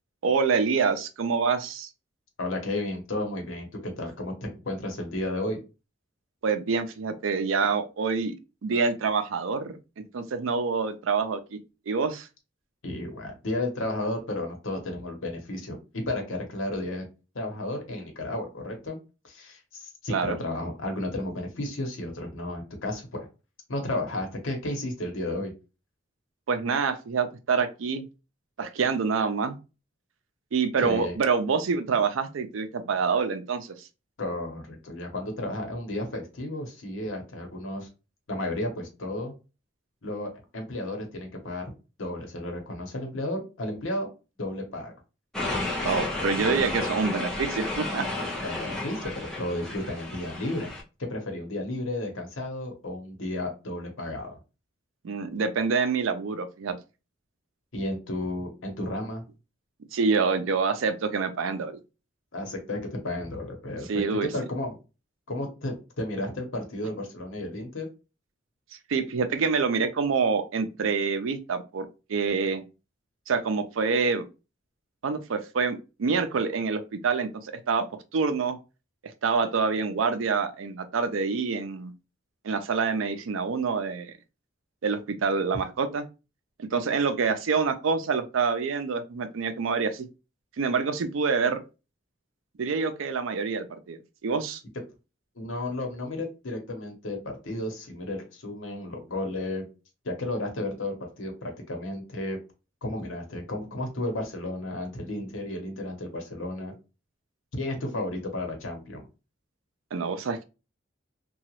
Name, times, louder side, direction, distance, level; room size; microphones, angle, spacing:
voice 1, 0.2-1.9 6.4-8.3 8.6-11.6 11.9-12.3 20.1-20.4 26.5-28.1 28.6-29.6 30.5-33.9 45.8-48.0 55.0-56.8 59.9-61.8 63.9-64.3 68.9-72.6 73.3-74.3 75.0-77.9 78.1-78.6 79.2-81.9 82.4-84.1 84.8-86.1 86.6-90.1 90.6-91.6 92.6-94.6 109.9-110.4, right 5 dB, 90° right, 0.5 m, -26 dB
voice 2, 2.4-5.6 12.8-15.8 16.1-17.0 17.3-19.0 19.2-23.3 23.7-25.5 30.8-31.1 34.2-37.9 38.3-39.3 40.0-41.6 42.0-44.1 44.4-44.9 48.4-50.7 51.1-54.4 57.7-59.2 62.3-64.0 64.3-64.8 65.3-67.9 95.4-99.7 100.0-102.4 102.8-106.7 107.5-109.0, left 1 dB, 85° left, 1.0 m, -33 dB
sound 1, 45.3-50.8, left 2 dB, 5° left, 0.6 m, -32 dB
2.8 x 2.3 x 2.9 m
head